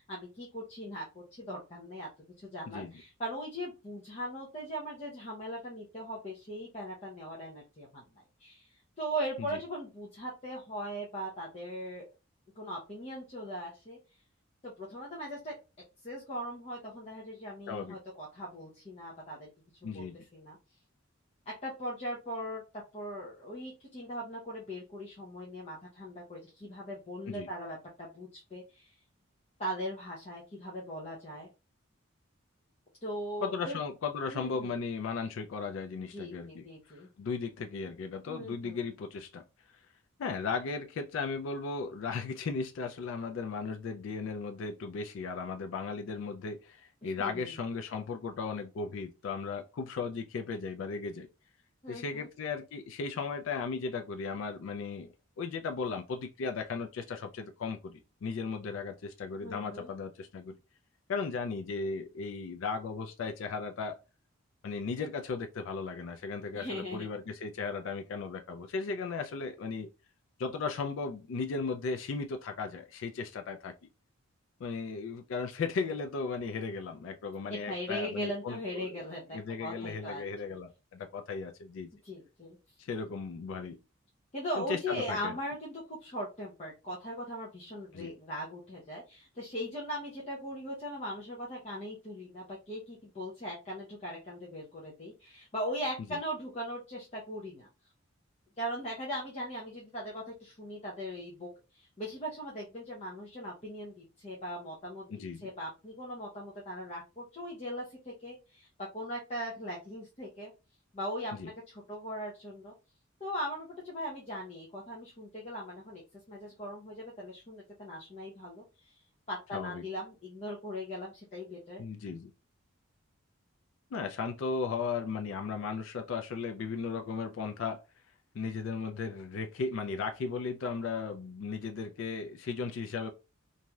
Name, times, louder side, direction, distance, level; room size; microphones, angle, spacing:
voice 1, 0.0-2.1 2.4-8.0 8.4-8.7 9.0-12.0 12.6-14.0 14.6-15.6 16.0-19.5 19.9-20.1 20.3-20.6 21.5-28.9 29.6-31.5 33.0-33.8 34.3-34.7 36.1-37.1 38.3-38.8 47.0-47.6 51.8-52.3 59.4-59.9 66.5-67.1 77.5-80.6 82.0-82.6 84.3-97.7 98.6-105.1 105.4-110.5 110.9-112.7 113.2-116.0 116.3-119.0 119.3-121.8, equal, 30° left, 0.7 m, -39 dB
voice 2, 2.7-3.0 9.5-9.6 17.7-18.0 19.8-20.2 27.3-27.5 33.4-36.6 37.2-39.4 40.2-51.3 51.9-55.1 55.4-60.5 61.1-64.0 64.6-69.9 70.4-73.7 74.6-79.0 79.3-81.9 82.8-83.8 84.6-85.3 87.9-88.1 105.1-105.5 111.4-111.5 119.5-119.8 121.8-122.3 123.9-127.8 128.3-133.1, left 4 dB, 70° left, 0.3 m, -36 dB
3.0 x 2.6 x 2.2 m
head